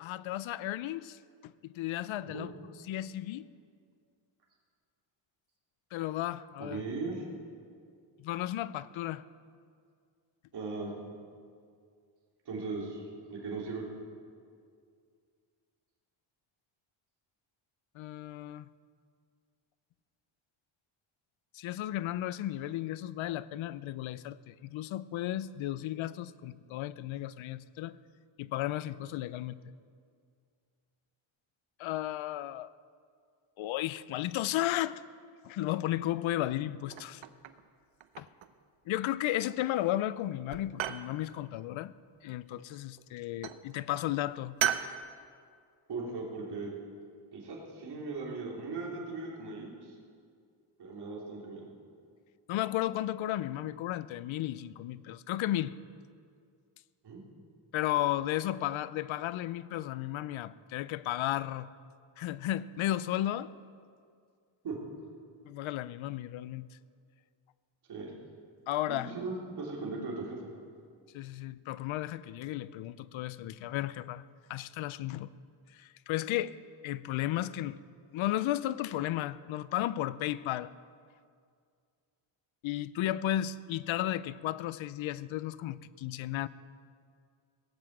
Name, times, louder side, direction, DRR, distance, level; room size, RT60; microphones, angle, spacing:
voice 1, 0.0-2.5 2.9-3.4 5.9-6.8 8.2-9.2 18.0-18.7 21.5-28.0 28.4-29.7 31.8-32.7 33.6-35.0 35.4-37.2 38.2-38.3 38.9-41.9 42.2-44.6 52.5-55.7 57.7-61.7 62.2-63.5 65.5-66.7 68.7-69.1 71.1-74.2 74.5-75.3 75.7-76.5 76.8-77.8 78.1-80.7 82.6-86.5, left 14 dB, 75° left, 17 dB, 0.6 m, -34 dB
voice 2, 6.6-7.2 10.5-10.9 12.4-13.8 45.9-46.7 47.3-50.0 50.8-51.6 57.0-57.2 64.6-64.8 67.9-68.1 68.9-70.5, right 3 dB, 55° right, -3 dB, 3.0 m, -38 dB
sound 1, 36.9-37.6 38.0-38.6 39.4-39.9 40.2-41.1 42.5-43.0 43.4-43.7 44.6-44.9, right 11 dB, 70° right, 0.8 m, -35 dB
17.0 x 7.9 x 7.3 m, 2.2 s
cardioid pair, 125°, 48 cm